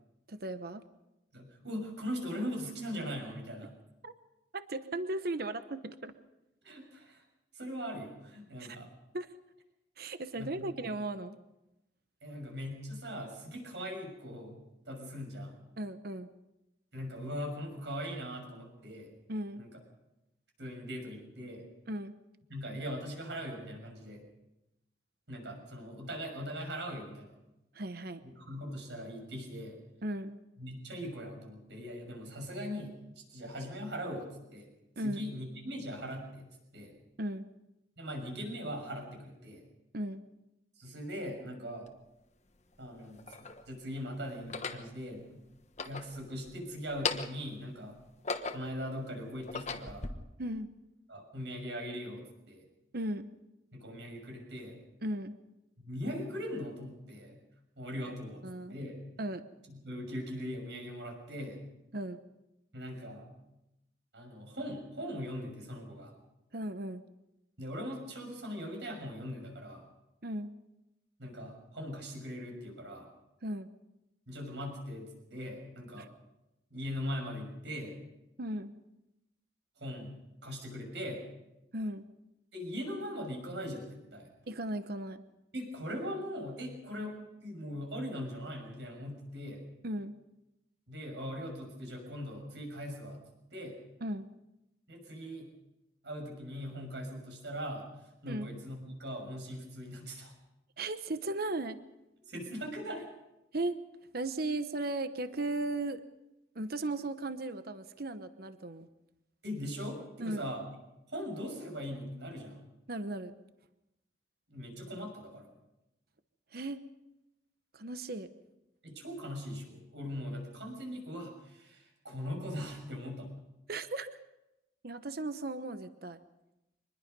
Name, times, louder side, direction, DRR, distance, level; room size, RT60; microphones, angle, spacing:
voice 1, 0.3-0.8 4.0-4.1 4.5-6.1 8.6-8.8 9.1-9.3 10.0-11.4 15.8-16.3 19.3-19.6 21.9-22.1 27.7-28.2 30.0-30.4 35.0-35.3 37.2-37.4 39.9-40.2 50.4-50.7 52.9-53.3 55.0-55.3 58.1-58.2 58.4-58.7 59.2-59.4 61.9-62.2 66.5-67.0 70.2-70.5 73.4-73.7 76.0-76.1 78.4-78.7 81.7-82.1 84.5-85.2 89.8-90.1 94.0-94.3 98.2-98.5 100.8-101.8 103.5-103.8 104.1-106.0 106.5-108.9 110.2-110.5 112.9-113.4 116.5-116.8 117.7-118.3 123.7-124.1 124.8-126.2, right 2 dB, 55° right, 10 dB, 1.0 m, -36 dB
voice 2, 1.3-3.7 6.6-7.2 7.5-8.9 10.4-10.8 12.2-14.6 14.9-15.6 16.9-19.1 19.6-19.8 20.6-21.7 22.5-24.2 25.3-27.3 28.2-29.8 30.6-34.7 35.0-36.4 36.7-36.9 38.0-39.6 40.8-41.9 42.8-45.4 45.8-47.9 48.5-50.1 51.1-52.6 53.7-54.8 55.8-57.4 57.8-58.4 58.7-59.0 59.7-61.6 62.7-63.4 64.1-66.1 67.6-69.8 71.2-73.1 74.3-76.1 76.7-78.0 79.8-81.2 82.5-84.3 85.5-89.6 90.9-93.2 93.5-93.8 94.9-95.5 96.0-97.9 98.2-100.3 102.2-103.1 109.4-110.6 111.1-112.7 114.5-115.5 118.8-123.3, equal, 75° right, 3 dB, 6.4 m, -40 dB
sound 1, 41.9-42.0 42.8-43.6 44.4-44.9 45.6-46.6 46.9-47.5 48.0-48.8 49.3-50.1, left 4 dB, 40° left, 1.3 m, -37 dB
24.5 x 20.5 x 5.4 m, 0.91 s
head